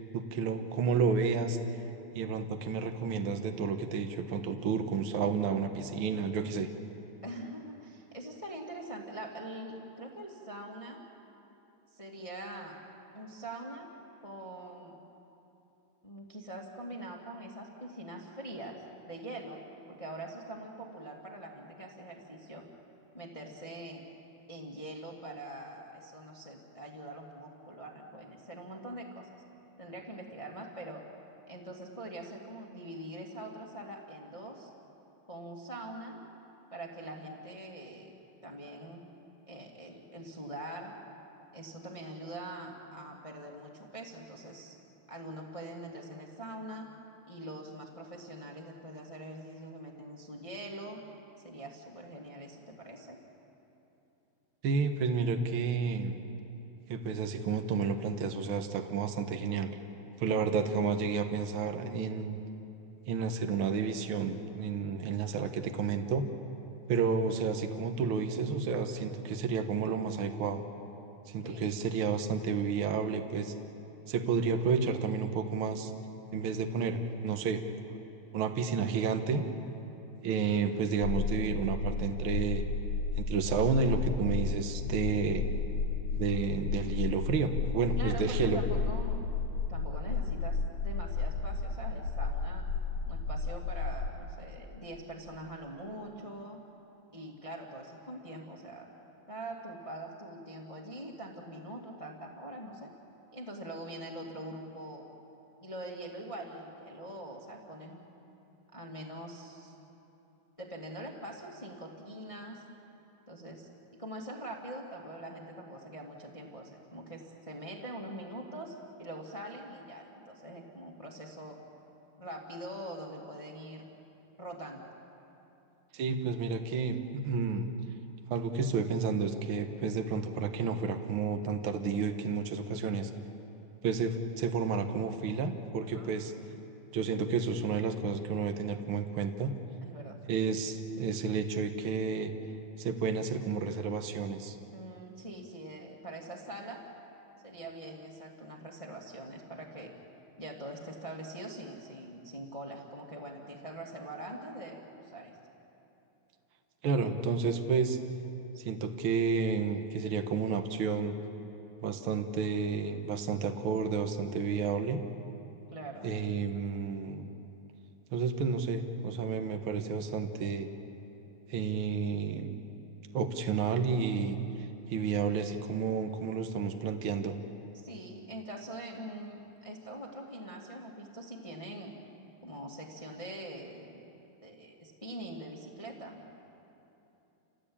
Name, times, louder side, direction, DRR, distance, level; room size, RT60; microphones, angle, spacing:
voice 1, 0.1-1.6 2.1-6.7 54.6-56.2 56.9-59.7 60.2-62.4 63.1-66.2 66.9-70.6 71.3-73.5 74.1-75.9 76.3-77.6 78.3-79.5 80.2-82.6 83.1-85.4 86.1-88.6 125.9-127.7 128.3-133.1 133.8-136.3 136.9-139.5 140.3-142.3 142.8-144.6 156.8-158.0 158.6-161.1 161.8-165.0 166.0-167.3 168.1-170.7 171.5-172.6 173.1-174.4 174.9-177.4, right 5 dB, 75° right, 6 dB, 1.2 m, -31 dB
voice 2, 7.2-11.0 11.9-12.8 13.1-13.9 14.2-15.0 16.0-18.8 19.1-19.6 19.9-22.6 23.1-24.0 24.5-29.4 29.8-31.0 31.5-34.7 35.3-36.2 36.7-38.1 38.4-39.1 39.5-40.9 41.5-44.7 45.1-46.9 47.3-51.0 51.4-53.2 60.3-60.7 71.4-71.7 88.0-89.2 89.7-92.7 93.1-96.6 97.1-98.8 99.3-102.9 103.3-105.0 105.6-108.0 108.7-109.7 110.6-112.6 113.3-113.7 114.0-121.6 122.2-123.9 124.4-124.8 135.8-136.1 139.8-140.2 144.7-146.8 147.4-149.9 150.4-155.3 165.7-166.1 177.7-181.9 182.4-184.1 184.4-186.2, right 1 dB, 15° left, 0 dB, 1.2 m, -43 dB
sound 1, 81.0-94.1, left 4 dB, 85° left, 3.3 m, -33 dB
28.5 x 17.0 x 8.7 m, 3.0 s
omnidirectional pair, 4.1 m